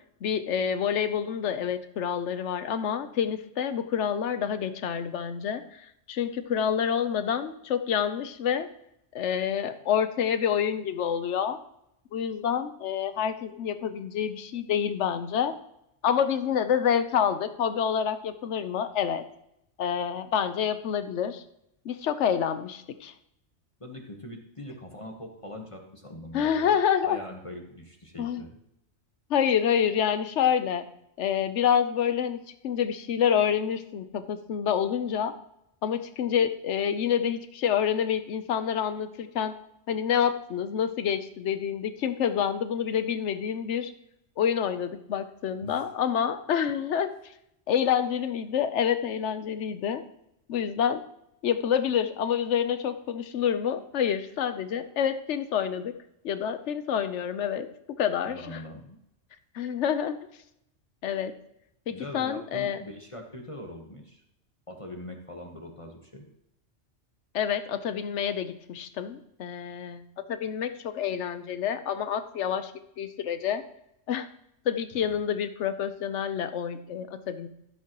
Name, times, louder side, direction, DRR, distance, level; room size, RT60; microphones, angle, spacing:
voice 1, 0.2-8.7 9.1-11.6 12.1-15.5 16.0-19.2 19.8-21.4 21.8-23.1 26.3-27.2 28.2-28.5 29.3-30.9 31.2-35.3 35.8-39.5 39.9-43.9 44.4-47.1 47.7-50.0 50.5-51.0 51.4-55.9 56.2-57.7 58.0-58.6 59.5-60.2 61.0-61.3 61.9-62.8 67.3-70.0 70.3-72.7 73.0-73.6 74.1-74.3 74.6-77.5, left 8 dB, 75° left, 10 dB, 1.1 m, -27 dB
voice 2, 23.8-28.6 45.6-45.8 58.2-59.0 61.9-64.2 64.7-66.3 74.9-75.0, left 1 dB, 30° left, 2 dB, 1.2 m, -42 dB
14.5 x 7.5 x 3.0 m, 0.81 s
omnidirectional pair, 1.2 m